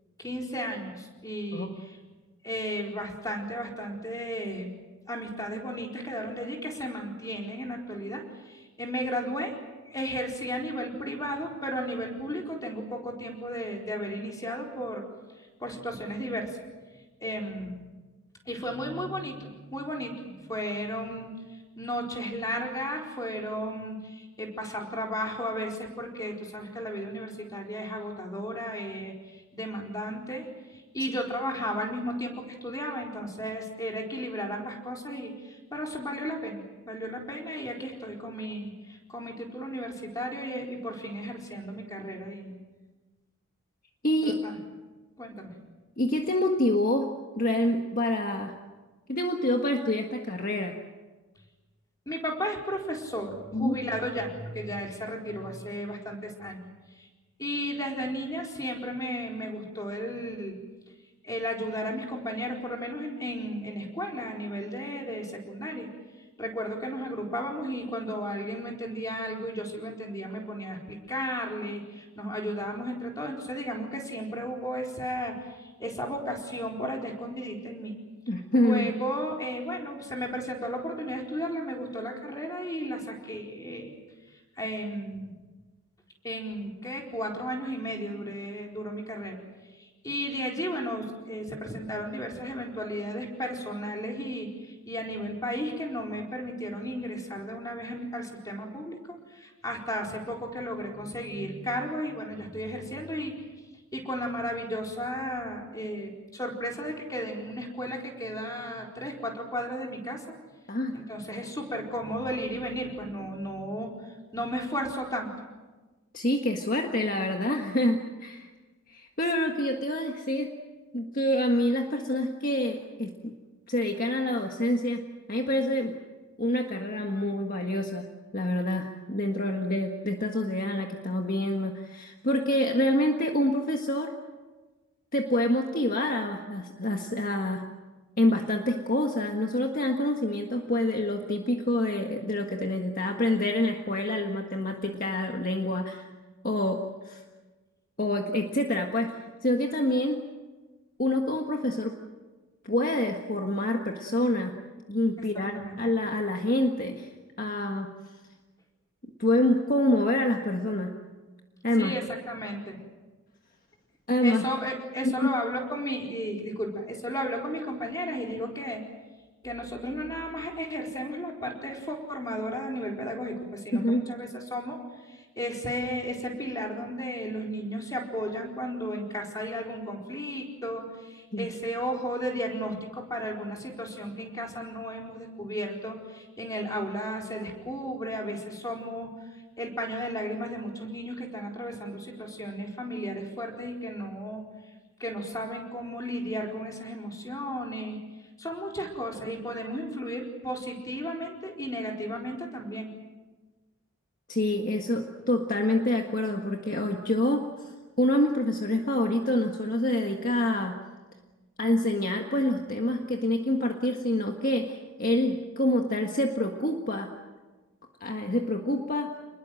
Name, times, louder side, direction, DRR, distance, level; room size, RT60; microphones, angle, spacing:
voice 1, 0.2-2.0 2.4-4.7 5.1-9.5 9.8-15.0 15.3-16.6 16.9-17.8 18.5-42.5 44.2-44.6 45.2-45.5 52.1-56.6 56.9-57.1 57.4-60.6 61.2-65.9 66.4-78.0 78.5-84.0 84.2-85.3 86.2-89.4 89.7-103.3 103.9-110.2 110.9-115.3 155.5-155.8 161.8-162.8 164.2-168.8 169.4-194.4 195.0-202.9, equal, 15° left, 1 dB, 4.3 m, -34 dB
voice 2, 44.0-44.4 46.0-47.1 47.3-48.5 49.1-50.7 53.5-53.8 78.3-78.9 110.7-110.9 116.1-118.5 118.9-120.5 120.9-123.3 123.7-125.0 125.3-125.9 126.4-128.1 128.3-134.1 135.1-137.6 138.2-146.1 146.4-146.8 147.0-147.2 148.0-149.1 149.4-150.2 151.0-151.9 152.6-154.5 154.9-157.1 157.4-157.9 159.2-160.9 161.6-161.9 164.1-164.4 165.0-165.1 173.7-174.0 181.3-181.5 204.3-207.7 208.0-210.8 211.6-217.1 218.0-219.1, left 1 dB, 40° left, 3 dB, 1.6 m, -27 dB
29.5 x 21.0 x 7.8 m, 1.3 s
head